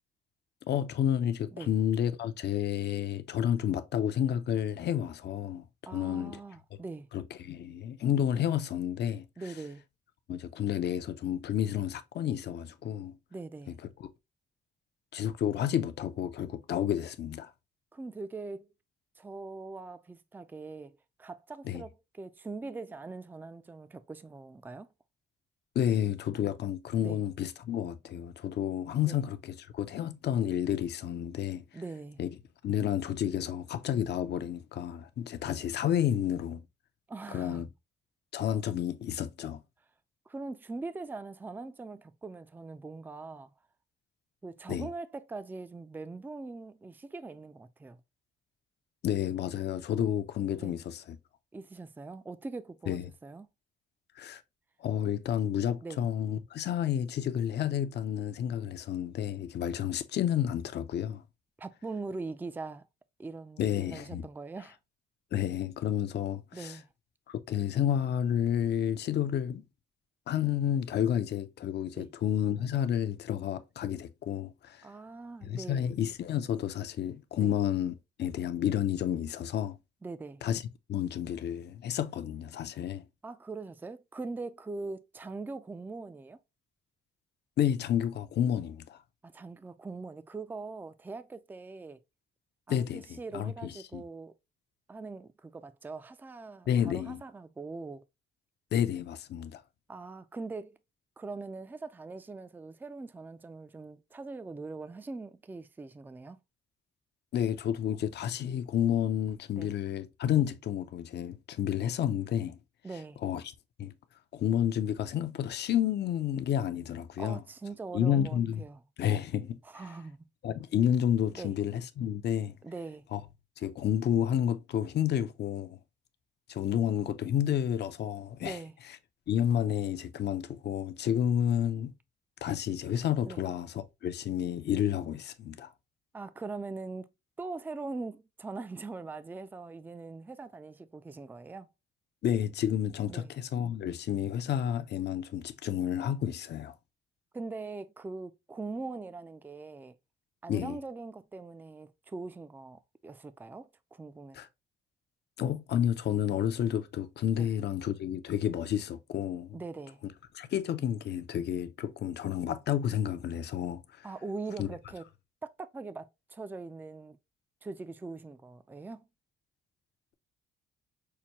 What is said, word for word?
어 저는 이제 네. 군대가 제 저랑 좀 맞다고 생각을 해 와서 저는 이제 아 어 네. 그렇게 행동을 해 왔었는데 네네. 뭐 이제 군대 내에서 좀 불미스러운 사건이 있어 가지고 예 네네. 결국 지속적으로 하지 못하고 결국 나오게 됐습니다. 그럼 되게 저와 비슷하게 네. 갑작스럽게 준비되지 않은 전환점을 겪으신 건가요? 네. 저도 약간 그런 네. 거는 비슷한 것 같아요. 저도 항상 네. 그렇게 줄곧 해 왔던 일들이 있었는데 네. 이게 군대라는 조직에서 갑자기 나와 버리니까 이제 다시 사회인으로 그런 전환점이 있었죠. 그런 준비되지 않은 전환점을 겪으면 저는 뭔가 그 네. 적응할 때까지 좀 멘붕이 시기가 있는 것 같아요. 네 맞아요. 저도 그런 게 좀 네. 있었어요. 있으셨어요? 어떻게 네. 극복하셨어요? 어 일단 네. 무작정 회사에 취직을 해야 되겠다는 생각을 했었는데 이게 말처럼 쉽지는 않더라고요. '바쁨으로 이기자.' 이런 네. 생각이셨던 거예요? 네. 그러면서 네. 그렇게 생활을 시도를 한 결과 이제 결국 이제 좋은 회사를 들어가 가게 됐고 아 회사에 네. 있으면서도 사실 네. 공무원에 대한 미련이 좀 있어서 네네. 다시 공무원 준비를 했었거든요 사실. 아 그러셨어요? 근데 그 장교 공무원이에요? 네. 장교가 공무원입니다. 아 장교가 공무원이 그거 대학교 때 네네네. 알피씨로 해 알피씨. 가지고 하는 그거 맞죠? 하사 바로 네네. 하사 가고. 네네. 맞습니다. 아 근데 그러면은 회사 다니시면서도 새로운 전환점을 좀 찾으려고 노력을 하신 케이스이신 거네요? 네. 저도 이제 다시 공무원 네. 준비를 다른 직종으로 이제 준비를 했었는데 네. 어 이게 공무원 준비가 생각보다 쉬운 게 아 아니더라고요. 저 진짜 이 어려운 년 것 정도 같아요. 네. 한 이 년 정도 네. 준비를 했었는데 네. 어 이제 공부하는 것도 힘들고 이제 운동하는 것도 힘들어서 예 네. 이 년 만에 이제 그만두고 지금은 다시 이제 회사로 네. 돌아와서 열심히 일을 하고 있습니다. 아 그러면은 또 새로운 전환점을 맞이해서 이제는 회사 다니시고 계신 거예요? 네. 지금은 네. 정착해서 열심히 회사에만 좀 집중을 하고 있어요. 근데 그 공무원이라는 게 네. 안정적인 것 때문에 좋으신 거였을까요? 저 궁금해서. 어 아니요. 저는 어렸을 때부터 네. 군대란 조직이 되게 멋있었고 네네. 쪼끔 체계적인 게 되게 쪼끔 저랑 맞다고 생각을 해서 아 오히려 군대가 그렇게 저 딱딱하게 맞춰져 있는 조직이 좋으신 거예요?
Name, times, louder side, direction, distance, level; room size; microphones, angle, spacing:
voice 1, 0.7-6.4 7.1-9.2 10.3-13.2 13.7-13.8 15.1-17.5 21.6-21.8 25.8-31.6 32.2-32.3 32.6-36.6 37.3-37.7 38.3-39.6 44.7-44.9 49.0-51.2 52.9-53.0 54.2-54.4 54.8-61.2 63.6-64.3 65.3-66.8 67.3-69.6 70.3-74.8 75.4-79.8 80.4-80.6 80.9-83.0 87.6-89.0 92.7-94.0 96.7-97.2 98.7-99.6 107.3-112.6 113.2-113.4 113.8-113.9 114.3-117.4 117.9-118.6 119.0-119.8 120.4-122.5 123.1-123.2 123.6-125.8 126.5-128.6 129.3-131.9 132.4-135.7 142.2-146.7 150.5-150.8 154.3-154.5 155.4-159.6 160.3-164.1 164.6-164.7, left 10 dB, 60° left, 0.5 m, -30 dB
voice 2, 5.9-7.1 9.4-9.8 13.3-13.8 17.9-18.7 19.2-20.9 21.2-24.9 27.0-27.2 29.0-29.2 31.7-32.2 37.1-37.7 40.3-43.5 44.4-48.0 50.6-50.8 51.5-53.5 55.8-56.0 61.6-62.9 63.2-64.8 66.5-66.9 72.0-72.1 74.8-75.9 77.4-77.6 80.0-80.4 83.2-86.4 89.2-92.0 92.7-94.3 94.9-98.0 99.9-100.8 101.2-106.4 109.6-109.7 112.8-113.2 117.2-118.8 119.6-120.2 121.3-121.5 122.6-123.1 128.4-128.7 133.3-133.4 136.1-137.1 137.4-141.7 143.1-143.3 147.3-150.0 150.4-154.4 157.4-157.5 159.5-160.0 164.0-165.1 165.4-167.2 167.6-169.0, right 3 dB, 10° right, 0.3 m, -42 dB
5.7 x 2.2 x 2.9 m
cardioid pair, 90°, 20 cm